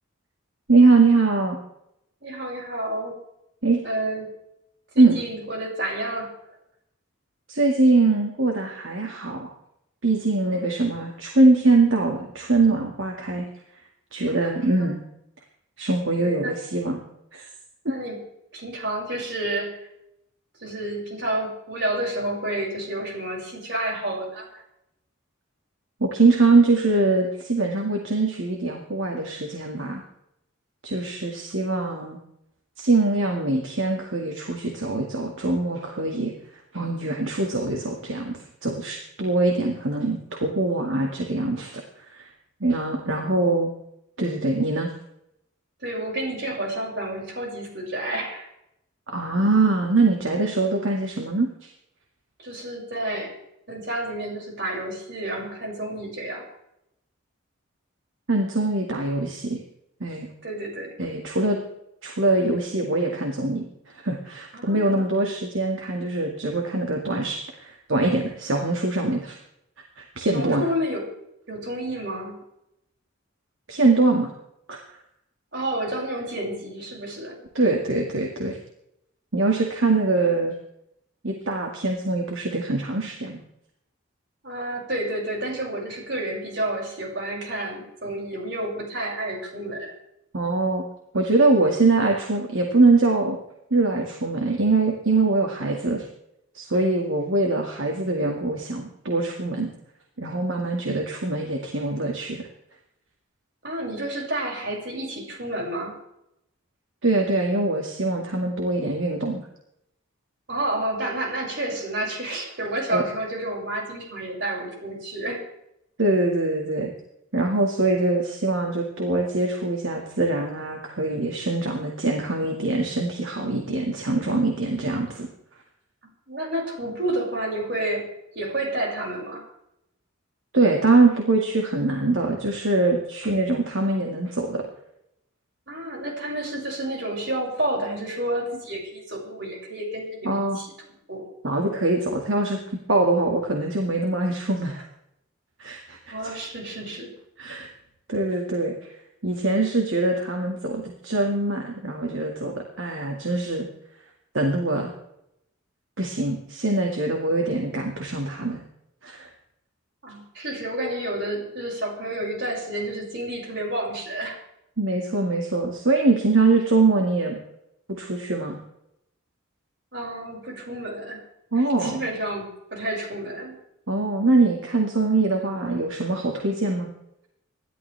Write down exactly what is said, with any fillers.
你好，你好。你好，你好，诶，呃，最嗯，近过得咋样？最近过得还好，毕竟那个什么，春天到了，春暖花开，觉得嗯，生活又有了那希望。那你平常就是就是平常无聊的时候会就是有什么兴趣爱好呢？我平常就是基本上会争取一点户外的时间吧，就是希望尽量每天可以出去走一走，周末可以往远处走一走，这样子走的是多一点，可能徒步啊这个样子的。然然后，对对对，你呢？对，我跟你正好相反，我是超级死宅，啊，那你宅的时候都干些什么呢？就是在在家里面就是打游戏，然后看综艺这样。看综艺、打游戏。哎对对对，哎，除了除了游戏，我也看综艺。我没有那么多时间看，就是只会看那个短视、短一点的小红书上面的片小红书上段，面有有综艺吗？片段嘛。哦，我知道那种剪辑是不是？对对对对，你要是看那个一大篇综艺，不是得很长时间吗？啊，对对对，但是我就是个人比较喜欢看综艺，因为我不太爱出门。哦，我觉得我现在爱出，也不能叫热爱出门，因为因为我有孩子，所以我为了孩子的缘故想多出门，然后慢慢觉得出门也挺有乐趣的。啊，你就是带孩子一起出门吗？对呀对呀，因为我希望他们多一点运动嘛。哦哦，那那那确实，那确实，我小时候就是我妈经常也带我出去。对对对对对，然后所以就希望就多接触一下自然啊，可以生长的健康一点，身体好一点，强壮一点这样子。那那徒步的话，你会也会带他们吗？对，当然不会去很难的，就是去那种他们也能走的。啊，那他们是就是那种需要抱的，还是说自己也可以走路，也可以跟着你们一起哦，徒步？然后就可以走。他要是抱的话，我可能就没那么爱出门。哦，是是是，对对对，以前是觉得他们走的真慢，然后觉得走的，哎呀，真是等的我不行。现在觉得我有点赶不上他们。是是，我感觉有的就是小朋友有一段时间就是精力特别旺盛。没错没错，所以你平常是周末你也不出去吗？嗯，不出门，基本哦上不太出门。哦，那你看综艺的话，有什么好推荐吗？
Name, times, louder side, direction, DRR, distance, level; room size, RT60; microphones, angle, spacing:
voice 1, 0.7-1.6 3.6-3.8 5.0-5.2 7.5-9.5 10.0-13.5 14.1-15.0 15.8-17.0 17.3-17.5 17.9-18.0 26.0-30.0 30.8-32.2 32.8-36.3 36.7-41.8 42.1-42.3 42.6-43.7 44.2-44.9 49.1-51.7 58.3-59.6 60.0-60.3 61.0-61.6 62.0-63.7 64.0-69.4 70.0-70.6 73.7-74.3 74.7-74.8 77.5-78.6 79.3-80.5 81.2-83.4 90.3-90.8 91.1-93.4 93.7-96.1 96.5-99.7 100.2-102.5 107.0-109.4 112.9-113.0 116.0-116.9 117.3-125.3 130.5-134.6 140.2-140.6 141.4-144.8 145.6-146.0 146.2-146.4 147.4-147.7 148.1-148.7 149.2-153.7 154.3-154.9 156.0-158.6 159.0-159.3 164.8-167.4 168.0-168.6 171.5-172.0 173.9-176.9, right 2 dB, 75° right, 1 dB, 2.1 m, -23 dB
voice 2, 2.2-3.1 3.8-4.3 4.9-6.3 10.4-10.6 14.8-14.9 16.2-16.5 17.9-18.2 18.5-19.9 20.6-24.5 43.3-43.4 45.8-48.5 52.4-53.3 53.7-56.5 60.4-61.0 64.5-65.1 70.3-71.1 71.5-72.4 75.5-77.4 84.4-89.9 103.6-106.0 110.5-115.4 126.3-129.4 135.7-140.7 141.1-141.3 144.7-144.8 146.1-147.1 160.0-164.4 169.9-171.2 171.5-173.6, right 1 dB, 55° right, -2 dB, 6.5 m, -30 dB
26.0 x 12.5 x 3.5 m, 0.81 s
head